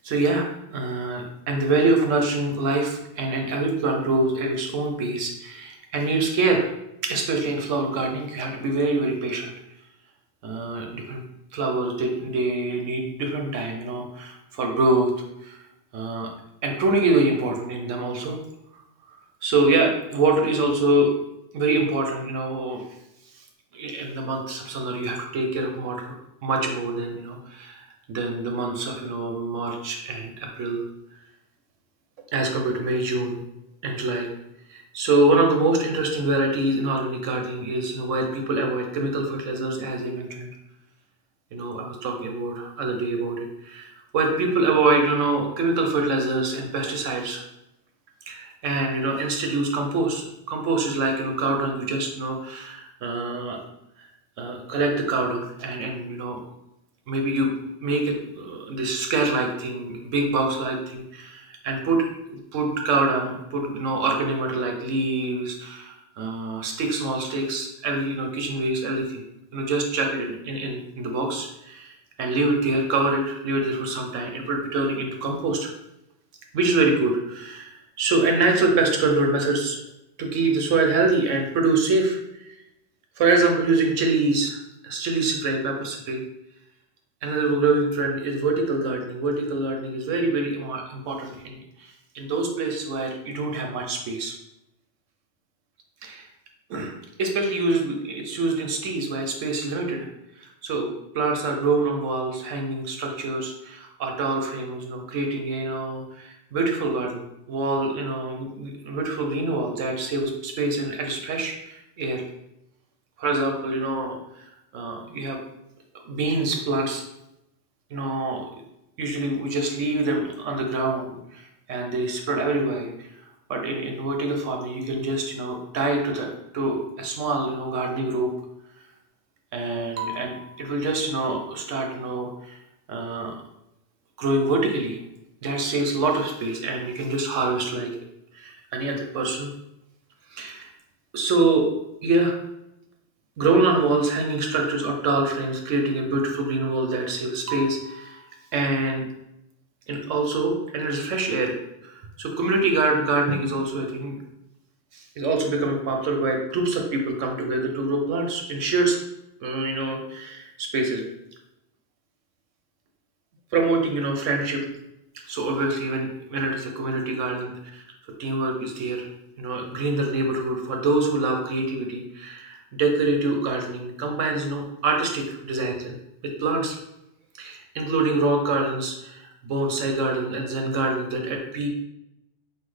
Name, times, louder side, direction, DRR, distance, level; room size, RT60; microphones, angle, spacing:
voice 1, 0.0-6.7 7.0-9.5 10.4-11.2 11.5-15.1 15.4-15.6 15.9-16.3 16.6-18.4 19.4-21.1 21.5-22.8 23.7-26.2 26.4-30.8 32.3-33.4 33.8-34.3 34.7-40.5 41.5-47.4 48.3-53.6 54.4-56.4 57.1-69.2 69.5-75.7 76.5-79.8 80.2-82.5 83.2-86.2 87.2-94.3 96.0-96.3 96.7-96.9 97.2-100.1 100.4-112.2 113.2-115.4 116.0-117.0 117.9-118.6 119.0-123.1 123.5-128.3 129.5-132.6 132.9-133.3 134.2-135.0 135.4-138.0 138.3-139.5 140.3-140.7 141.1-141.7 142.0-142.4 143.4-149.0 149.9-151.5 151.8-154.1 154.9-159.0 159.4-161.1 163.5-164.6 165.3-167.8 168.2-169.1 169.4-175.9 176.4-176.8 177.4-181.7, right 2 dB, 80° right, 2 dB, 1.0 m, -25 dB
5.8 x 2.4 x 3.2 m, 0.84 s
omnidirectional pair, 1.3 m